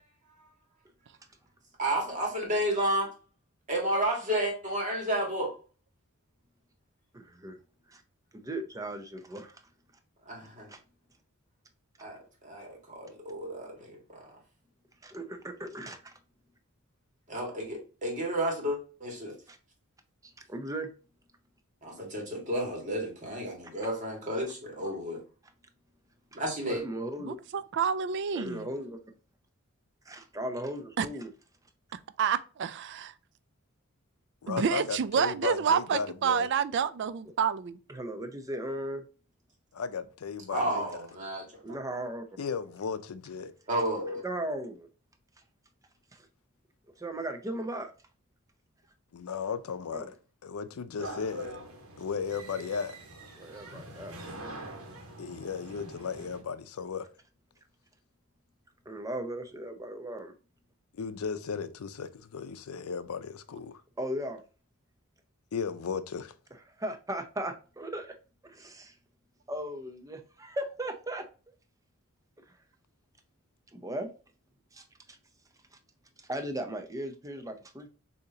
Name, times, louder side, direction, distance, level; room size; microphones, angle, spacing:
voice 1, 1.8-3.1 3.7-5.5 10.3-10.7 12.0-14.3 17.3-19.4 21.8-25.2 26.3-26.8 40.5-41.8 43.7-44.2, right 1 dB, 35° right, 1.8 m, -32 dB
voice 2, 7.1-7.6 7.9-8.0 8.3-9.6 10.7-10.8 15.0-16.2 19.5-19.6 20.2-20.9 26.7-27.4 28.3-29.0 30.1-31.3 37.9-39.0 41.6-42.5 44.2-44.9 46.1-46.3 47.0-47.9 49.9-50.1 53.4-54.2 58.9-60.3 64.0-64.4 66.8-68.2 68.4-68.9 69.5-71.3 73.7-74.1 74.7-75.2 76.2-77.9, right 1 dB, 15° right, 0.6 m, -37 dB
voice 3, 27.2-28.7 31.0-31.1 32.2-33.1 34.5-37.8, right 7 dB, 55° right, 0.4 m, -28 dB
voice 4, 34.4-36.5 39.7-40.8 42.4-43.5 49.1-50.2 50.4-51.6 52.0-53.0 55.2-57.1 61.0-63.8 65.5-66.3, left 6 dB, 85° left, 0.5 m, -35 dB
Jubilee Line Train Arriving, 51.0-56.4, right 1 dB, 80° right, 1.4 m, -44 dB
6.6 x 2.9 x 2.8 m
head